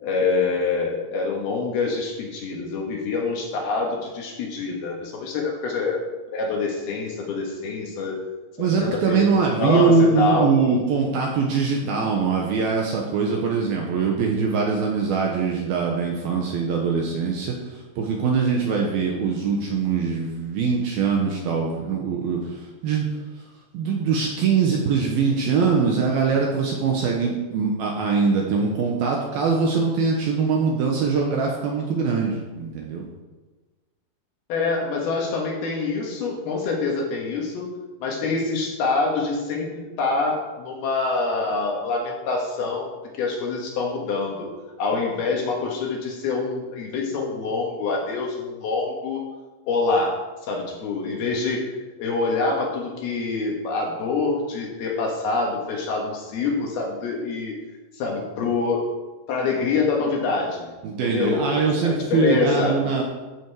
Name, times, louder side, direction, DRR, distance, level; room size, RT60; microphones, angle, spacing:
voice 1, 0.0-6.0 6.3-8.2 8.6-9.2 9.6-10.5 34.5-37.7 38.0-44.5 44.8-49.2 49.7-50.2 50.4-51.6 52.0-57.6 57.9-58.9 59.3-60.7 61.0-62.8, left 4 dB, 65° left, -1 dB, 3.1 m, -25 dB
voice 2, 8.6-23.1 23.4-23.5 23.7-33.0 60.8-63.0, right 5 dB, 70° right, 0 dB, 2.4 m, -22 dB
13.5 x 7.7 x 4.7 m, 1.2 s
omnidirectional pair, 5.4 m